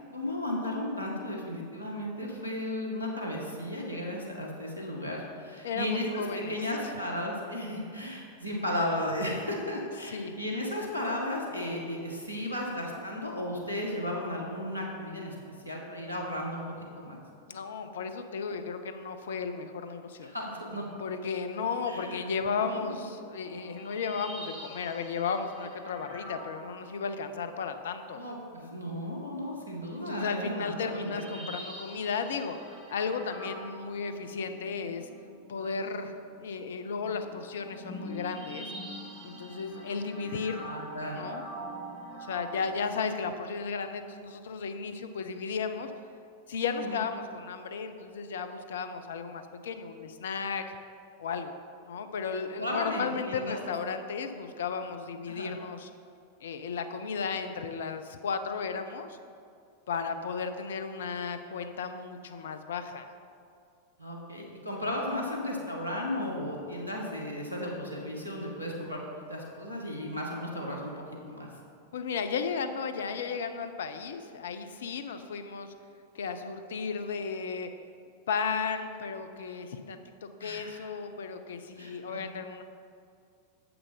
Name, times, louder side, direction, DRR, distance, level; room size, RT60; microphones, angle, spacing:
voice 1, 0.1-15.4 15.6-16.6 16.9-17.2 20.2-20.8 21.9-22.2 22.6-23.0 28.1-31.5 40.6-41.2 46.7-47.0 52.4-53.6 55.3-55.5 64.0-69.0 69.3-71.5 80.4-80.9 81.8-82.3, left 1 dB, 90° right, -2 dB, 1.4 m, -35 dB
voice 2, 5.6-6.6 10.0-10.4 17.5-20.3 21.0-28.2 30.1-35.1 35.5-38.7 39.2-40.7 41.1-41.5 42.1-45.9 46.5-50.8 51.2-51.5 51.8-55.9 56.4-59.2 59.9-63.1 71.9-75.7 76.1-77.7 78.3-82.6, left 5 dB, 60° left, 8 dB, 0.5 m, -34 dB
sound 1, 23.4-27.3 29.6-43.1, right 1 dB, 25° right, 1.9 m, -45 dB
7.8 x 5.9 x 5.1 m, 2.4 s
figure-of-eight pair, 90°, 0 cm